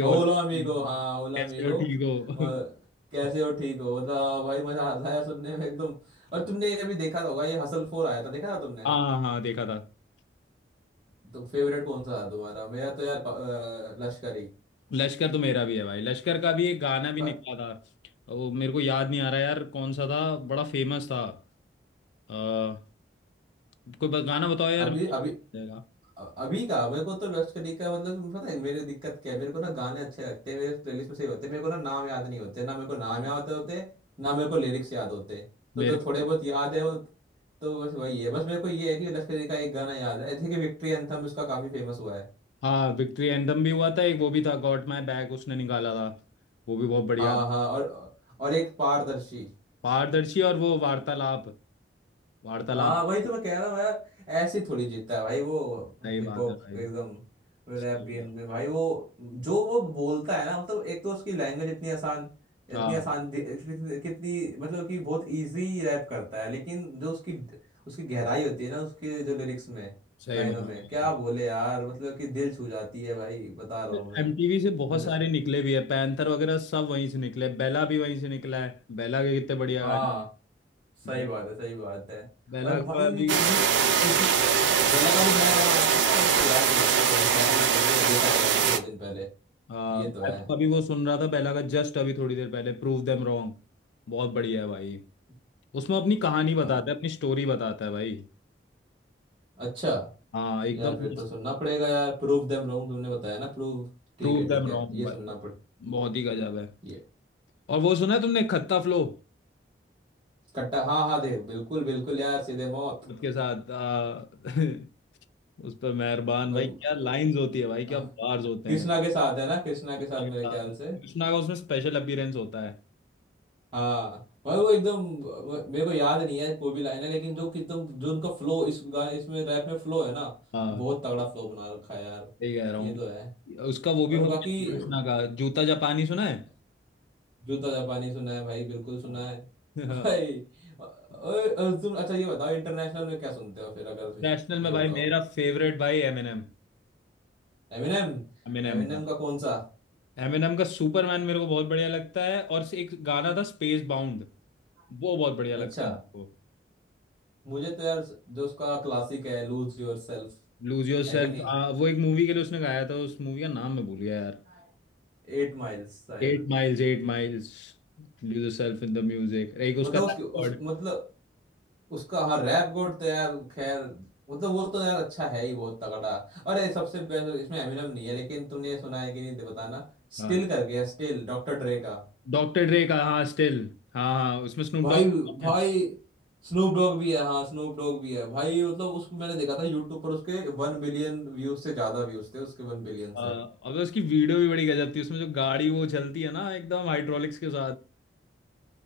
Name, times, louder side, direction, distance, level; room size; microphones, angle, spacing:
voice 1, 0.0-1.8 2.4-2.7 3.1-5.9 6.3-8.9 11.3-14.5 17.2-17.3 24.8-25.3 26.2-33.9 34.2-35.4 35.8-37.0 37.6-42.2 47.2-48.1 48.4-49.5 52.7-57.2 57.7-62.3 62.7-67.5 67.9-69.9 70.3-74.3 74.9-75.1 79.8-80.2 81.1-82.2 82.6-83.7 84.0-84.3 84.8-89.3 89.9-90.5 96.8-96.9 99.6-100.1 100.8-103.9 104.2-105.5 106.9-107.0 110.5-113.0 116.4-116.7 117.9-118.0 118.7-121.0 123.7-124.2 124.4-130.3 130.7-132.3 132.8-133.3 134.1-135.0 137.5-139.4 139.9-144.2 144.6-145.0 147.7-148.2 148.6-149.6 155.8-156.0 157.4-160.3 161.1-161.4 165.3-166.3 169.8-171.1 171.9-179.8 180.1-182.0 184.8-185.9 186.4-193.3, right 1 dB, 30° right, 1.0 m, -30 dB
voice 2, 1.4-2.6 8.8-9.8 14.9-17.8 18.3-21.4 22.3-22.8 23.9-25.0 25.5-25.8 35.8-36.0 42.6-46.2 46.7-47.4 49.8-51.5 52.4-52.9 56.0-56.8 58.0-58.3 62.7-63.0 70.3-70.7 71.0-71.1 73.9-80.2 81.1-81.3 82.5-83.4 87.4-87.5 89.7-93.5 94.1-95.0 95.7-98.2 100.3-101.2 104.2-105.2 105.8-106.7 107.7-109.2 113.1-114.9 115.6-118.8 120.2-120.6 121.0-122.8 130.5-130.8 132.4-133.0 133.5-136.4 139.0-139.2 139.8-140.1 144.2-146.5 148.5-149.0 150.2-154.3 154.9-156.2 160.6-164.4 166.2-167.7 168.0-170.0 170.3-170.6 180.2-180.4 182.3-185.1 185.4-185.5 193.1-197.8, left 5 dB, 80° left, 0.3 m, -27 dB
sound 1, 83.3-88.8, right 7 dB, 85° right, 0.4 m, -22 dB
3.9 x 2.2 x 2.5 m
head